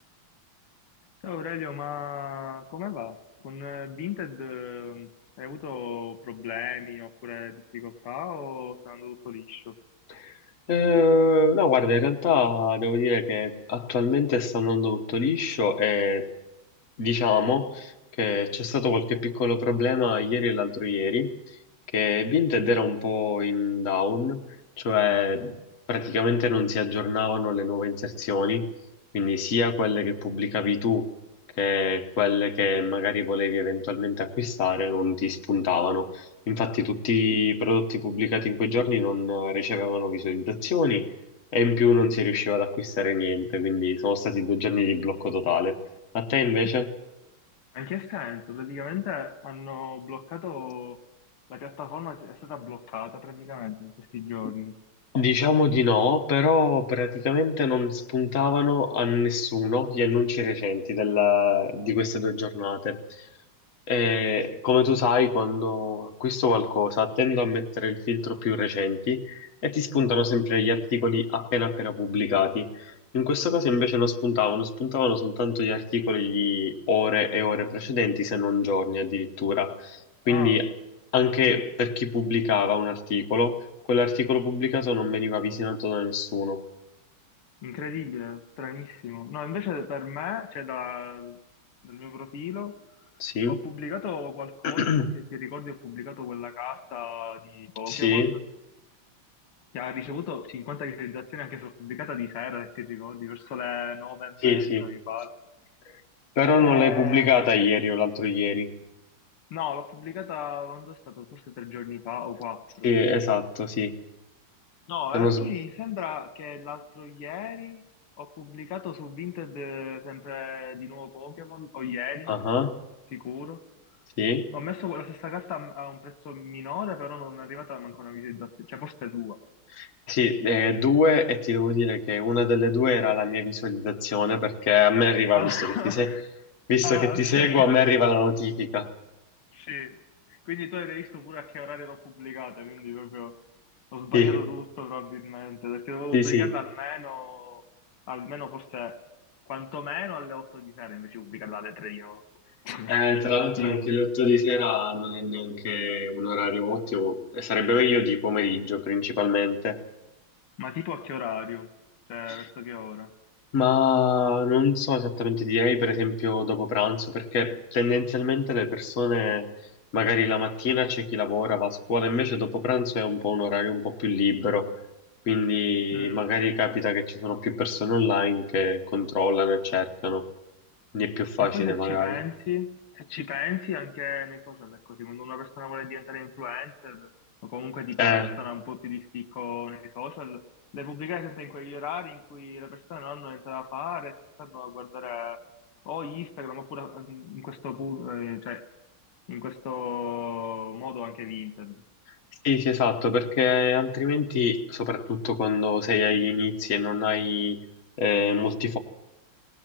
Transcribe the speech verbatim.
Ciao Aurelio, ma come va? Con eh, Vinted eh, hai avuto problemi oppure difficoltà o sta andando tutto liscio? Eh, no, guarda, in realtà devo dire che attualmente sta andando tutto liscio e diciamo che c'è stato qualche piccolo problema ieri e l'altro ieri, che Vinted era un po' in down, cioè praticamente non si aggiornavano le nuove inserzioni, quindi sia quelle che pubblicavi tu che quelle che magari volevi eventualmente acquistare non ti spuntavano. Infatti tutti i prodotti pubblicati in quei giorni non ricevevano visualizzazioni e in più non si riusciva ad acquistare niente, quindi sono stati due giorni di blocco totale. A te invece? Ma in che senso? Praticamente hanno bloccato, la piattaforma è stata bloccata praticamente in questi giorni. Diciamo di no, però praticamente non spuntavano a nessuno gli annunci recenti della- di queste due giornate. E come tu sai, quando acquisto qualcosa tendo a mettere il filtro più recenti e ti spuntano sempre gli articoli appena appena pubblicati. In questo caso invece non spuntavano, spuntavano soltanto gli articoli di ore e ore precedenti, se non giorni addirittura. Ah, Quindi anche per chi pubblicava un articolo, quell'articolo pubblicato non veniva visionato da nessuno. incredibile, stranissimo. No, invece per me, cioè da- dal mio profilo, ho Sì? pubblicato qualcosa, se ti ricordi ho pubblicato quella carta di Pokémon Sì? che ha ricevuto cinquanta visualizzazioni anche se l'ho pubblicata di sera, se ti ricordi, verso le nove e Sì, mezza mi sì. pare. Però non l'hai Eh, pubblicata ieri o l'altro ieri. no, l'ho pubblicata quando è stato, forse tre giorni fa o Sì, quattro. esatto, sì. No, Se non e sb- poi sembra che l'altro ieri ho pubblicato su Vinted eh, sempre di nuovo Pokémon, o ieri, Ah, sicuro. Ho sì. messo quella stessa carta a a un prezzo minore, però non è arrivata manco una visualizzazione, cioè forse due. Sì, eh, due e ti devo dire che una delle due era la mia visualizzazione perché a me arriva, visto che ti, Ah, se- visto che ah, ti ok. seguo, a me arriva la notifica. Sì, quindi tu hai visto pure a che orario l'ho pubblicata, quindi proprio ho sbagliato Sì, tutto probabilmente, perché dovevo sì, pubblicarla sì. almeno, almeno forse, quantomeno alle otto di sera, invece di pubblicarla alle tre di notte. Eh, tra l'altro anche le otto di sera non è neanche un orario ottimo, e sarebbe meglio di pomeriggio principalmente. Ma tipo a che orario? Cioè, verso che ora? Ma non so esattamente, direi per esempio dopo pranzo, perché tendenzialmente le persone, magari la mattina c'è chi lavora, va a scuola, invece dopo pranzo è un po' un orario un po' più libero, quindi Mm. magari capita che ci sono più persone online che controllano e cercano, quindi è più E poi facile se ci magari. pensi, se ci pensi anche nei social è così, quando una persona vuole diventare influencer o comunque tipo una Eh, persona un po' più di spicco nei social, deve pubblicare sempre in quegli orari in cui le persone non hanno niente da fare, si stanno a guardare o Instagram oppure in questo, pu- eh, cioè, in questo modo anche Vinted. Sì, sì, esatto, perché altrimenti, soprattutto quando sei agli inizi e non hai eh, molti fo-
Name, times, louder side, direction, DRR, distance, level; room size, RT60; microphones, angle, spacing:
voice 1, 1.2-3.2 3.4-5.1 5.4-9.7 47.7-51.0 51.5-54.7 80.3-80.6 87.6-91.4 91.8-92.8 93.5-98.4 99.7-105.3 106.6-107.3 109.5-112.9 114.9-117.8 118.2-122.3 123.1-123.6 124.5-129.4 135.3-136.2 136.8-137.7 139.5-140.0 140.3-143.4 143.9-147.6 148.1-149.0 149.5-152.2 152.6-153.3 153.6-153.9 160.6-161.7 162.1-163.1 175.9-176.2 181.4-187.1 187.4-190.4 190.7-195.4 195.9-198.7 199.3-201.8, left 8 dB, 85° left, 11 dB, 1.9 m, -35 dB
voice 2, 10.7-16.3 17.0-17.9 18.2-21.4 21.9-24.4 24.8-25.6 25.9-28.7 29.1-31.1 31.6-41.1 41.5-45.8 46.1-46.9 55.1-63.3 63.9-80.0 80.3-80.7 81.1-86.6 93.2-93.6 94.6-95.1 97.9-98.4 104.4-105.0 106.4-108.7 112.8-113.9 115.1-115.5 122.3-122.8 124.2-124.5 129.8-136.1 136.7-138.9 144.1-144.5 146.1-146.5 152.9-159.8 162.3-162.4 163.5-169.5 169.9-174.8 175.3-180.3 180.9-182.2 188.0-188.4 202.4-207.6 208.0-208.8, left 5 dB, 45° left, 4 dB, 1.3 m, -24 dB
19.5 x 18.5 x 7.6 m, 1.0 s
omnidirectional pair, 2.3 m